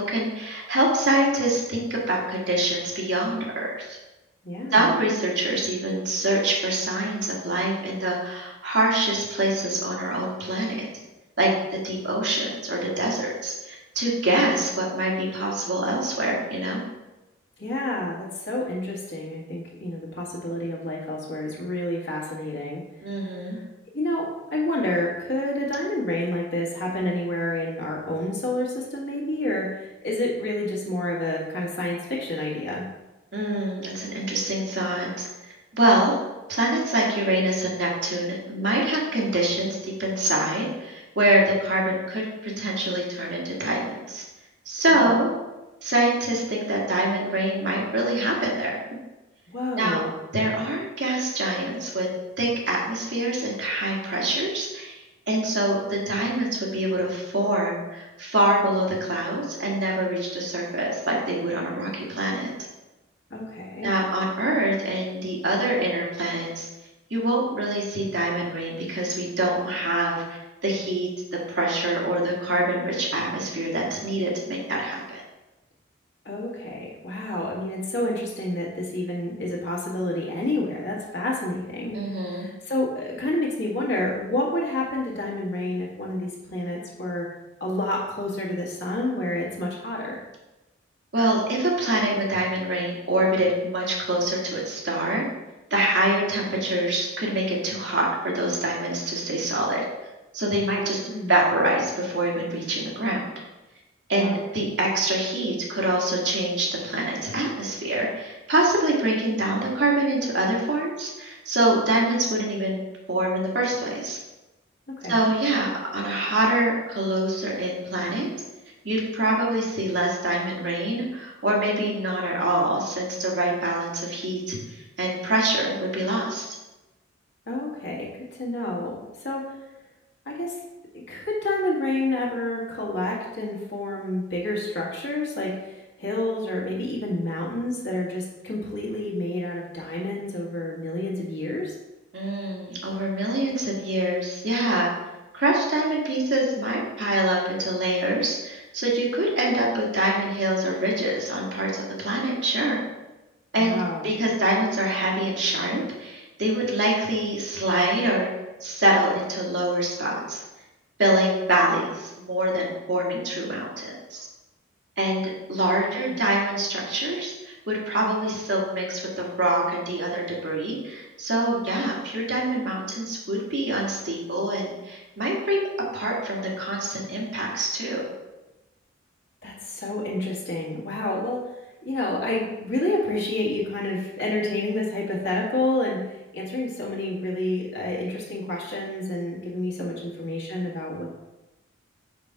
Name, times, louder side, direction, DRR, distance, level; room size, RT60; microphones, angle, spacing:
voice 1, 0.0-4.0 4.7-10.9 11.4-16.8 23.0-23.6 33.3-36.1 36.5-44.2 44.6-45.3 45.8-48.8 49.8-50.0 50.3-52.1 52.4-55.0 55.3-62.5 63.8-66.7 67.1-71.1 71.5-75.2 81.9-82.5 91.1-95.2 95.7-99.8 100.3-101.0 101.3-103.2 104.1-112.8 113.1-114.2 115.1-118.3 118.8-124.6 125.0-126.4 142.1-144.9 145.3-152.8 153.5-153.8 154.0-158.3 158.6-160.4 161.0-164.3 165.0-175.6 175.9-178.0 190.9-191.0, right 1 dB, 60° right, -3 dB, 1.7 m, -25 dB
voice 2, 4.4-4.9 17.6-22.8 23.3-23.6 23.9-32.8 44.9-45.2 49.5-50.1 63.3-63.9 76.2-87.2 87.6-90.2 101.1-101.3 104.1-104.4 115.0-115.3 127.5-129.6 130.3-130.6 131.1-141.8 153.6-154.1 165.9-166.3 179.4-191.1, left 1 dB, 60° left, -4 dB, 1.9 m, -29 dB
5.3 x 4.0 x 5.9 m, 1.0 s
head